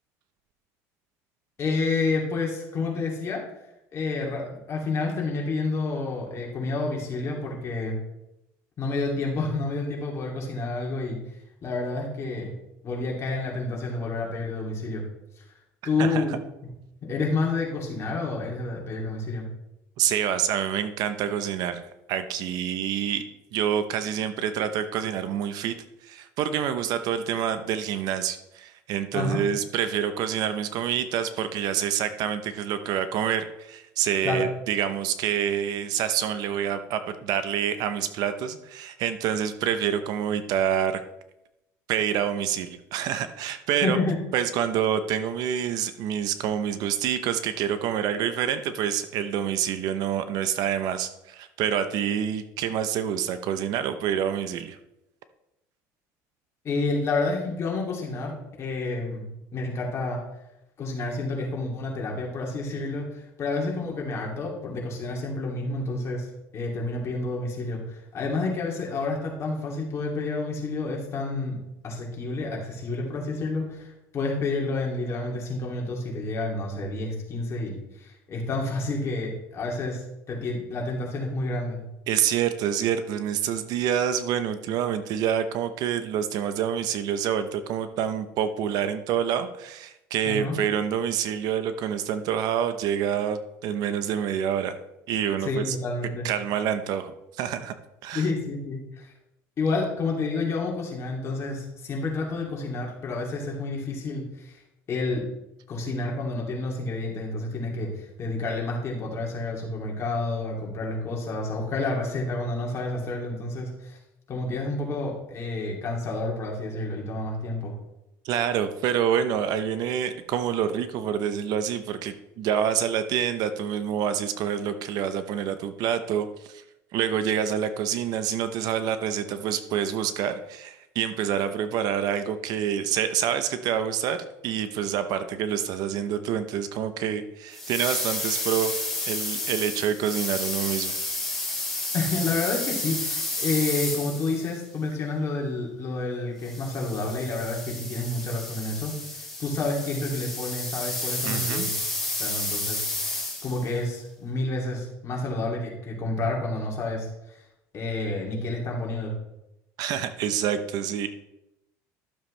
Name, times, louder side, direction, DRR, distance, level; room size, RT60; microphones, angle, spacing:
voice 1, 1.6-3.4 3.9-8.0 8.8-11.2 11.6-12.5 12.8-15.1 15.8-16.4 16.6-16.7 17.0-19.5 29.1-29.4 34.2-34.5 43.8-44.2 56.6-59.2 59.5-60.2 60.8-81.8 90.2-90.6 95.4-96.3 98.1-99.1 99.6-104.6 104.9-105.3 105.7-114.0 114.3-117.7 141.9-151.7 152.2-152.8 153.1-157.4 157.7-159.1, left 3 dB, 40° left, -1 dB, 2.7 m, -29 dB
voice 2, 20.0-21.8 22.1-23.2 23.5-25.7 26.0-41.0 41.9-44.0 44.3-54.8 82.1-94.8 95.1-95.8 96.2-97.1 97.4-97.7 98.0-98.3 118.2-126.6 126.9-134.2 134.4-138.7 139.1-140.9 151.2-151.7 159.8-161.1, right 9 dB, 65° right, 11 dB, 0.8 m, -27 dB
sound 1, 137.5-144.6 146.4-153.7, left 2 dB, 5° left, 3.0 m, -31 dB
12.0 x 7.2 x 3.3 m, 0.88 s
supercardioid pair, 115°, 7 cm